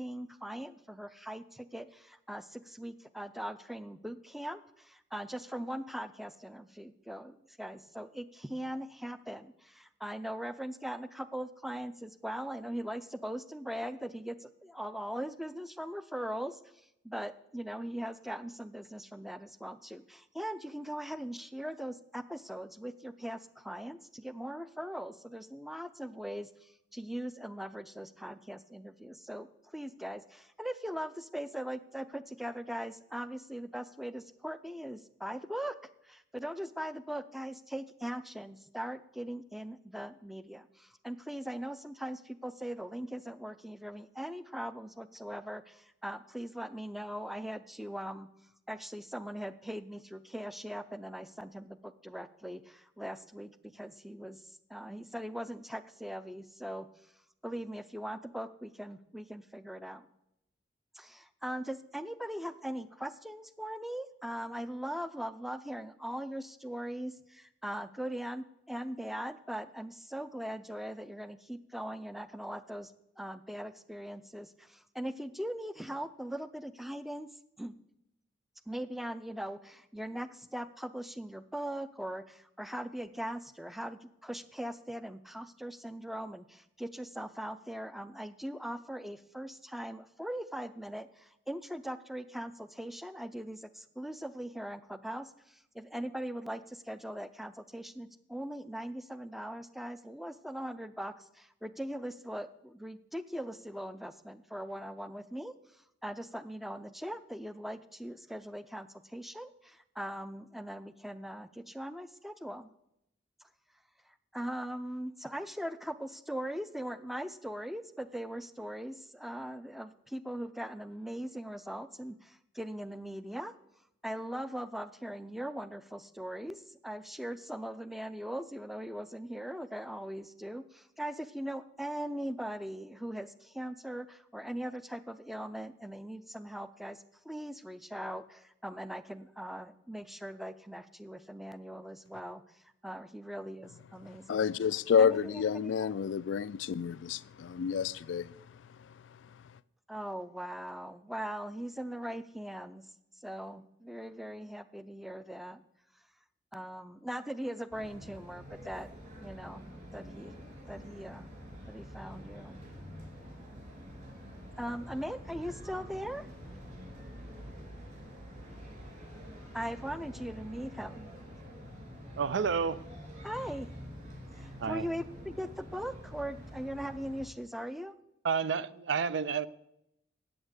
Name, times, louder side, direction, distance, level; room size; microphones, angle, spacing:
voice 1, 0.0-48.3 48.7-57.1 57.4-60.1 60.9-77.3 77.6-77.8 78.7-112.7 114.1-123.5 124.0-144.5 145.0-145.9 149.9-152.8 153.2-155.6 156.5-158.9 159.2-160.3 160.7-161.3 161.7-162.6 164.6-166.3 169.5-171.1 173.2-173.7 174.3-178.0, equal, ahead, 0.4 m, -40 dB
voice 2, 144.3-148.4, left 7 dB, 85° left, 0.3 m, -29 dB
sound 1, 157.7-177.3, equal, 40° right, 3.3 m, -47 dB
voice 3, 172.2-172.8 174.6-174.9 178.2-179.5, right 6 dB, 75° right, 0.4 m, -30 dB
8.7 x 8.0 x 8.0 m
head